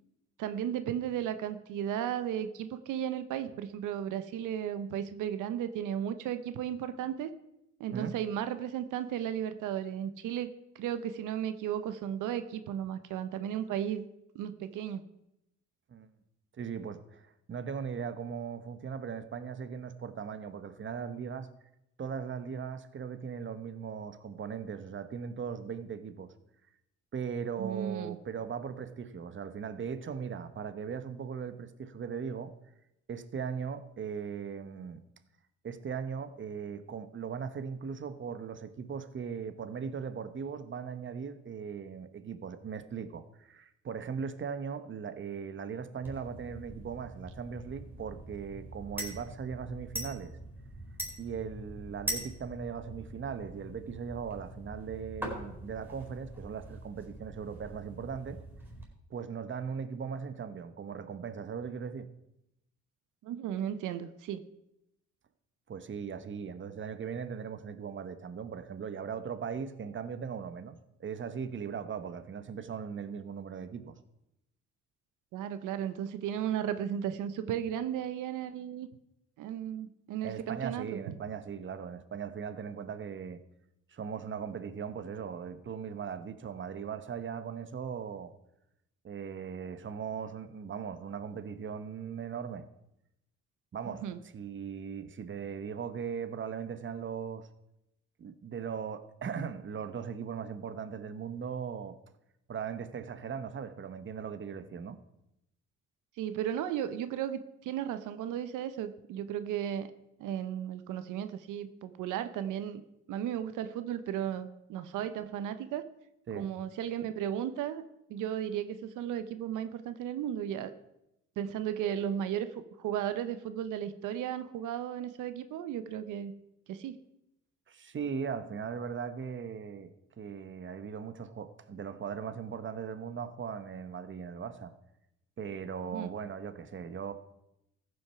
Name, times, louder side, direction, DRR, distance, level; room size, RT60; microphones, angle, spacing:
voice 1, 0.4-7.3 7.8-14.1 14.3-15.0 27.6-28.2 63.2-64.4 75.3-78.9 79.4-81.1 93.8-94.2 106.2-109.9 110.2-112.8 113.1-115.9 116.3-117.8 118.1-120.7 121.4-126.3 126.7-127.0 135.9-136.1, right 10 dB, 85° right, 11 dB, 0.7 m, -35 dB
voice 2, 16.6-21.5 22.0-26.3 27.1-32.5 33.1-35.0 35.6-50.4 51.2-58.4 59.1-62.1 65.7-73.9 80.2-83.4 83.9-88.3 89.0-92.7 93.7-94.0 94.3-97.5 98.2-102.0 102.5-105.0 116.3-116.5 127.7-134.7 135.4-137.1, right 6 dB, 40° right, 12 dB, 1.0 m, -39 dB
sound 1, 46.0-58.8, right 1 dB, 5° right, 4.5 m, -43 dB
14.5 x 6.5 x 5.7 m, 0.84 s
cardioid pair, 90°, 30 cm